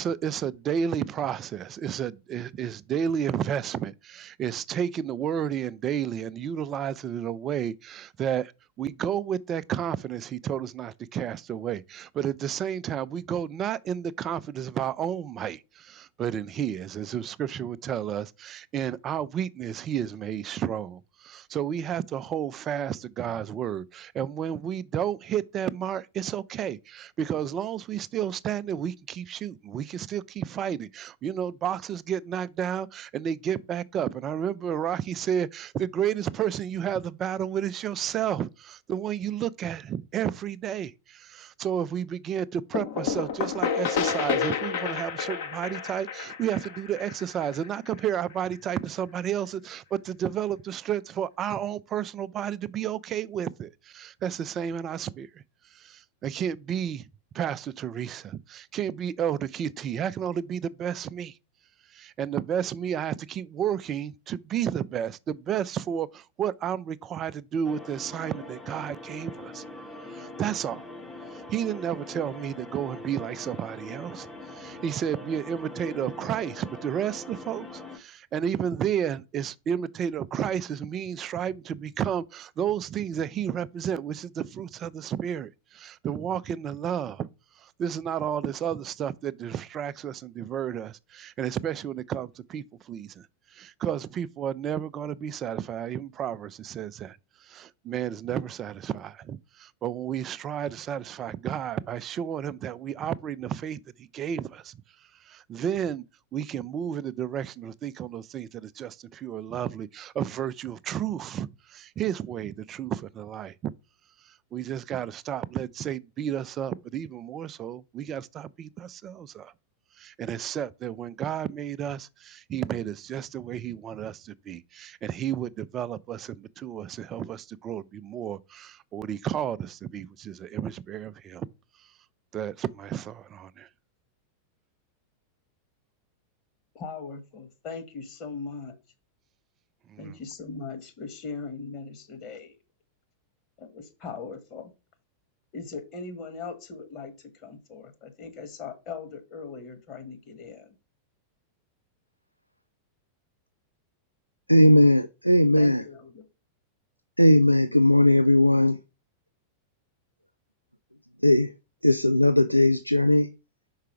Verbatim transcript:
a, it's a daily process. It's a it's daily investment. It's taking the word in daily and utilizing it in a way that we go with that confidence he told us not to cast away. But at the same time, we go not in the confidence of our own might, but in his. As the scripture would tell us, in our weakness, he is made strong. So we have to hold fast to God's word. And when we don't hit that mark, it's okay. Because as long as we still standing, we can keep shooting. We can still keep fighting. You know, boxers get knocked down and they get back up. And I remember Rocky said, the greatest person you have the battle with is yourself, the one you look at every day. So if we begin to prep ourselves, just like exercise, if we want to have a certain body type, we have to do the exercise and not compare our body type to somebody else's, but to develop the strength for our own personal body to be okay with it. That's the same in our spirit. I can't be Pastor Teresa, can't be Elder Kitty. I can only be the best me. And the best me, I have to keep working to be the best, the best for what I'm required to do with the assignment that God gave us. That's all. He didn't ever tell me to go and be like somebody else. He said, be an imitator of Christ. But the rest of the folks, and even then, it's imitator of Christ is means striving to become those things that he represents, which is the fruits of the Spirit, to walk in the love. This is not all this other stuff that distracts us and diverts us, and especially when it comes to people pleasing. Because people are never going to be satisfied. Even Proverbs, it says that. Man is never satisfied. But when we strive to satisfy God by showing him that we operate in the faith that he gave us, then we can move in the direction of think on those things that is just and pure and lovely, a virtue of truth, his way, the truth, and the light. We just got to stop letting Satan beat us up, but even more so, we got to stop beating ourselves up and accept that when God made us, he made us just the way he wanted us to be. And he would develop us and mature us and help us to grow to be more of what he called us to be, which is an image bearer of him. That's my thought on it. Powerful. Thank you so much. Mm. Thank you so much for sharing, Minister Dave. That was powerful. Is there anyone else who would like to come forth? I think I saw Elder earlier trying to get in. Amen. Amen. You, Amen. Good morning, everyone. It's another day's journey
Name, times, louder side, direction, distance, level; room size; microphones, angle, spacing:
voice 1, 0.0-8.5 8.8-55.4 55.7-57.1 57.3-61.3 61.9-69.6 70.0-70.8 71.3-87.3 87.6-93.3 93.5-104.8 105.2-106.0 106.3-113.7 114.5-119.5 120.0-131.5 132.3-133.7 139.9-140.1, right 9 dB, 30° right, 0.4 m, -32 dB
sound 1, 42.7-48.3, left 7 dB, 55° left, 1.1 m, -30 dB
sound 2, 67.6-78.0, left 2 dB, 10° left, 0.9 m, -42 dB
voice 2, 136.7-138.8 140.0-142.6 143.6-144.7 145.5-150.7 155.6-156.2, left 4 dB, 35° left, 1.5 m, -39 dB
voice 3, 154.5-155.8 157.2-158.8 161.2-161.5 161.8-163.3, left 1 dB, 90° left, 0.3 m, -18 dB
5.6 x 4.8 x 4.9 m
figure-of-eight pair, 90°, 0 cm